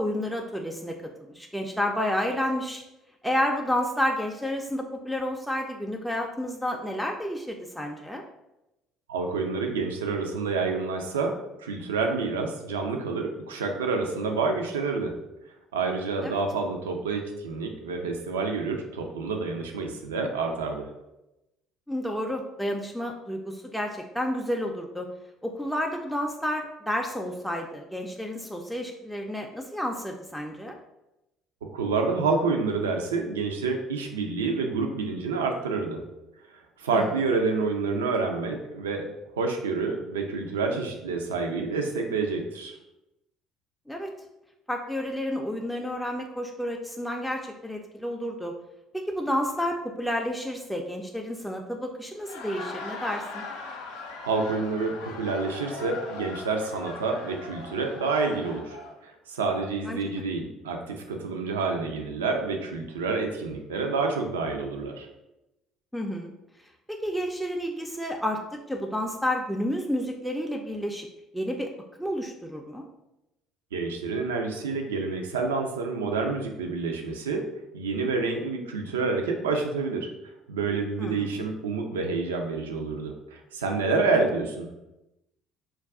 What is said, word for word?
oyunları atölyesine katılmış. Gençler bayağı eğlenmiş. Eğer bu danslar gençler arasında popüler olsaydı günlük hayatımızda neler değişirdi sence? Halk oyunları gençler arasında yaygınlaşsa kültürel miras canlı kalır ve kuşaklar arasında bağ güçlenirdi. Ayrıca daha Evet. fazla toplu etkinlik ve festival görür, toplumda dayanışma hissi de artardı. Hı, doğru. Dayanışma duygusu gerçekten güzel olurdu. Okullarda bu danslar ders olsaydı gençlerin sosyal ilişkilerine nasıl yansırdı sence? Okullarda halk oyunları dersi gençlerin işbirliği ve grup bilincini arttırırdı. Farklı Hımm. yörelerin oyunlarını öğrenmek ve hoşgörü ve kültürel çeşitliliğe saygıyı destekleyecektir. Evet. Farklı yörelerin oyunlarını öğrenmek hoşgörü açısından gerçekten etkili olurdu. Peki bu danslar popülerleşirse gençlerin sanata bakışı nasıl değişir? Ne dersin? Halk oyunları popülerleşirse gençler sanata ve kültüre daha ilgili olur. Sadece Bence izleyici de. değil, aktif katılımcı haline gelirler ve kültürel etkinliklere daha çok dahil olurlar. Hı hı. Peki gençlerin ilgisi arttıkça bu danslar günümüz müzikleriyle birleşip yeni bir akım oluşturur mu? Gençlerin enerjisiyle geleneksel dansların modern müzikle birleşmesi yeni ve renkli bir kültürel hareket başlatabilir. Böyle bir Hımm. değişim umut ve heyecan verici olurdu. Sen neler hayal Evet. ediyorsun?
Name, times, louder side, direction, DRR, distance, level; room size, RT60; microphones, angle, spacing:
voice 1, 0.0-2.8 3.2-8.2 16.2-16.4 21.9-25.1 25.4-30.8 36.9-37.1 43.9-44.1 44.7-48.5 48.9-53.4 59.8-60.0 65.9-66.3 66.9-71.1 71.3-71.7 72.0-72.8 81.0-81.3 84.1-84.2, left 1 dB, ahead, 1 dB, 0.3 m, -30 dB
voice 2, 9.1-11.3 11.6-15.1 15.7-20.8 31.7-36.0 36.8-39.1 39.3-42.8 54.2-58.8 59.0-65.1 73.7-77.4 77.7-80.1 80.5-84.7, right 4 dB, 85° right, 3 dB, 0.3 m, -28 dB
Laughter, 52.1-59.0, left 3 dB, 75° left, 0.4 m, -40 dB
2.3 x 2.2 x 3.4 m, 0.94 s
hypercardioid pair, 60°, 0 cm